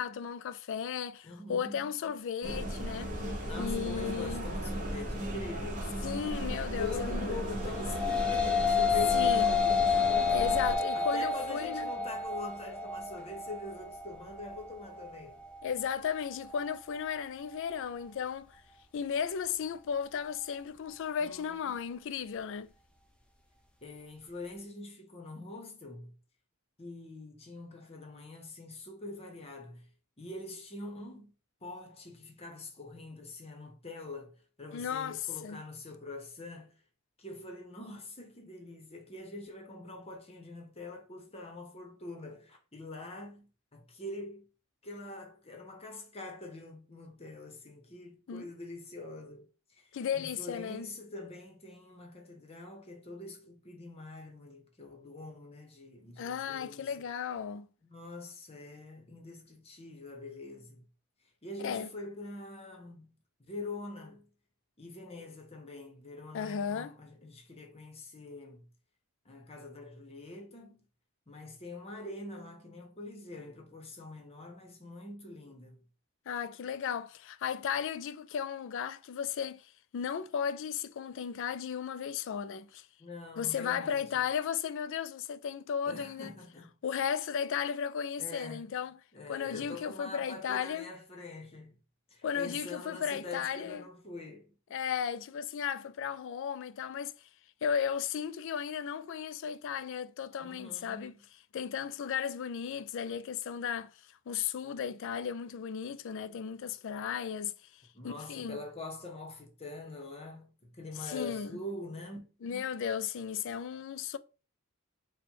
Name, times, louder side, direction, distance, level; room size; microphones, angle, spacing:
voice 1, 0.0-3.1 3.6-4.4 6.0-7.3 9.1-9.6 10.3-11.9 15.6-18.6 18.9-22.7 34.7-35.6 48.3-48.5 49.9-50.9 56.2-57.7 61.6-61.9 66.3-66.9 76.3-82.9 83.4-86.3 86.8-89.0 89.3-90.9 92.2-93.8 94.7-97.1 97.6-101.1 101.5-103.9 104.3-108.6 111.0-111.6 112.4-114.2, left 7 dB, 60° left, 0.3 m, -35 dB
voice 2, 1.2-1.9 3.4-6.1 6.8-9.8 10.1-10.4 10.9-15.4 21.2-21.7 23.8-26.1 26.8-29.9 30.2-31.3 31.6-36.7 37.2-44.4 44.8-57.0 57.8-60.9 61.4-63.1 63.4-64.3 64.8-68.7 69.2-70.8 71.3-75.8 83.0-84.0 85.8-86.7 88.2-88.6 89.1-91.8 92.1-94.5 100.4-101.2 106.6-106.7 107.9-112.3, left 2 dB, 25° left, 0.9 m, -44 dB
sound 1, 2.4-10.8, right 1 dB, 35° right, 1.0 m, -36 dB
sound 2, 7.5-16.7, left 5 dB, 5° left, 0.5 m, -30 dB
4.2 x 2.2 x 4.4 m
head